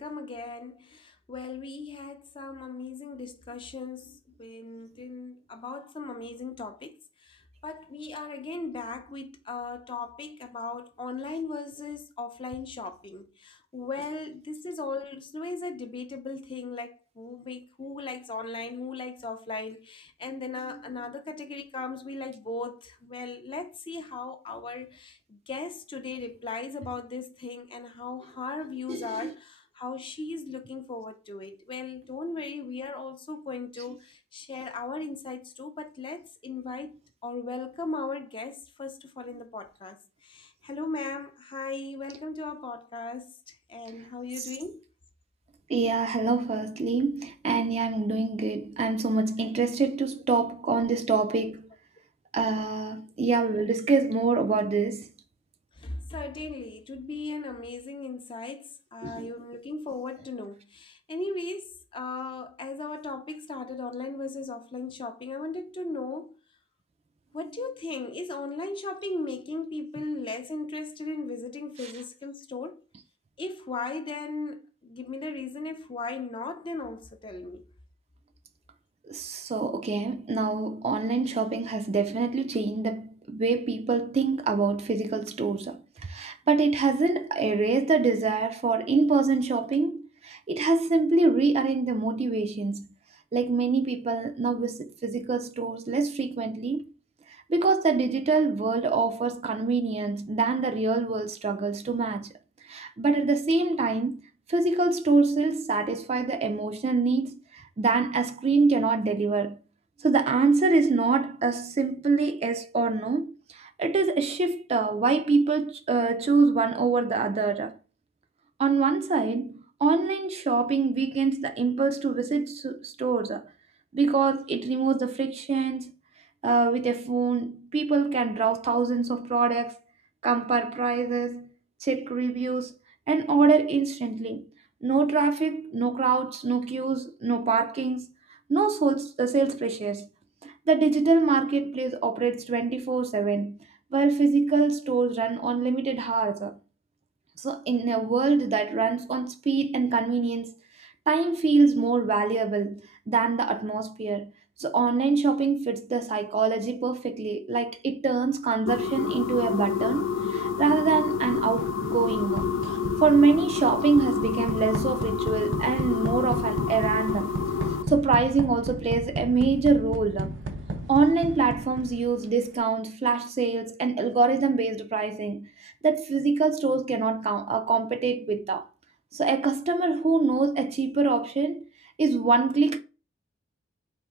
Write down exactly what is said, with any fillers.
Come again. Well, we had some amazing discussions in, in about some amazing topics, but we are again back with a topic about online versus offline shopping. Well, this is always a debatable thing, like who make who likes online, who likes offline, and then uh, another category comes we like both. Well, let's see how our guest today replies about this thing and how her views are, how she's looking forward to it. Well, don't worry, we are also going to share our insights too, but let's invite or welcome our guest first of all in the podcast. Hello, ma'am. Hi, welcome to our podcast. And how are you doing? Yeah, hello firstly, and yeah, I'm doing good. I'm so much interested to talk on this topic. Uh, yeah, we will discuss more about this. Certainly, it would be an amazing insights. I'm looking forward to know. Anyways, uh, as our topic started, online versus offline shopping, I wanted to know what do you think? Is online shopping making people less interested in visiting physical store? If why, then give me the reason. If why not, then also tell me. So, okay, now online shopping has definitely changed the way people think about physical stores, but it hasn't erased the desire for in-person shopping. It has simply rearranged the motivations. Like many people now visit physical stores less frequently because the digital world offers convenience than the real world struggles to match. But at the same time, physical stores still satisfy the emotional needs than a screen cannot deliver. So the answer is not a simply yes or no. It is a shift uh, why people uh, choose one over the other. On one side, online shopping weakens the impulse to visit s- stores uh, because it removes the frictions. Uh, with a phone, people can browse thousands of products, compare prices, check reviews, and order instantly. No traffic, no crowds, no queues, no parkings, no sales, uh, sales pressures. The digital marketplace operates twenty-four seven, while physical stores run on limited hours. So, in a world that runs on speed and convenience, time feels more valuable than the atmosphere. So, online shopping fits the psychology perfectly, like it turns consumption into a button rather than an outgoing one. For many, shopping has become less of ritual and more of an errand. So, pricing also plays a major role. Online platforms use discounts, flash sales, and algorithm based pricing that physical stores cannot com- uh, compete with. Now. So, a customer who knows a cheaper option is one click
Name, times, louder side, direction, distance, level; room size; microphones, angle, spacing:
voice 1, 0.0-6.9 7.2-36.9 37.2-44.9 55.8-58.7 58.9-66.4 67.3-72.8 73.4-77.7, left 3 dB, 25° left, 0.5 m, -37 dB
voice 2, 28.9-29.3 45.7-51.7 52.3-55.1 59.0-59.3 79.1-85.8 86.1-92.9 93.3-96.8 97.5-102.3 102.7-104.2 104.5-109.6 110.0-117.8 118.6-123.5 123.9-125.9 126.4-129.7 130.2-131.5 131.8-132.7 133.1-134.4 134.8-138.1 138.5-140.1 140.4-143.7 143.9-146.6 147.4-150.5 150.8-154.3 154.6-162.5 163.0-167.4 167.9-170.3 170.9-178.6 179.1-181.6 182.0-182.8, right 4 dB, 35° right, 0.3 m, -25 dB
sound 1, 158.7-167.8, left 6 dB, 85° left, 0.4 m, -29 dB
sound 2, 161.3-172.2, right 1 dB, 85° right, 0.6 m, -35 dB
4.2 x 2.6 x 3.6 m
head